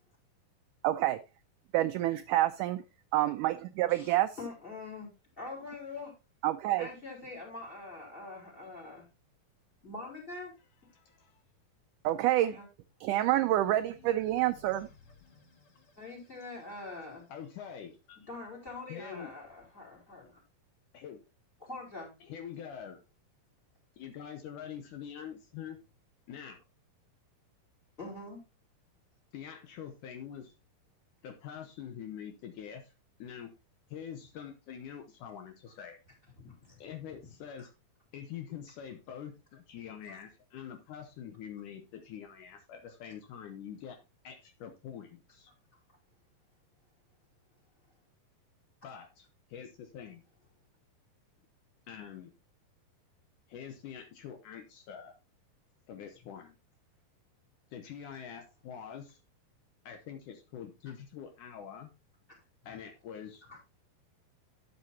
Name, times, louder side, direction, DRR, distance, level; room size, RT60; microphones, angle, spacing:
voice 1, 0.8-1.2 1.7-2.8 3.1-4.4 6.4-6.9 12.0-12.6 13.0-14.9, right 14 dB, 80° right, 10 dB, 1.8 m, -28 dB
voice 2, 4.4-6.1 6.7-9.1 9.8-10.5 12.5-12.7 16.0-17.2 18.3-20.4 21.6-22.1 28.0-28.4 36.4-36.8 37.1-37.3 37.6-37.7 40.1-40.2 62.6-62.7 63.5-63.6, left 3 dB, 15° left, 0 dB, 4.3 m, -44 dB
voice 3, 10.9-11.4 15.7-15.8 17.3-18.2 18.9-19.3 20.9-21.2 22.2-23.0 24.0-25.8 26.3-26.6 29.3-30.4 31.2-32.9 33.2-33.5 33.9-36.0 36.8-37.7 38.1-44.0 44.2-45.5 48.8-50.2 51.9-52.3 53.5-55.1 55.9-56.5 57.7-59.2 59.9-61.9 62.7-63.4, left 8 dB, 70° left, 6 dB, 2.3 m, -45 dB
sound 1, 13.3-17.7, left 4 dB, 50° left, 1.3 m, -60 dB
12.0 x 7.6 x 2.7 m, 0.28 s
omnidirectional pair, 4.1 m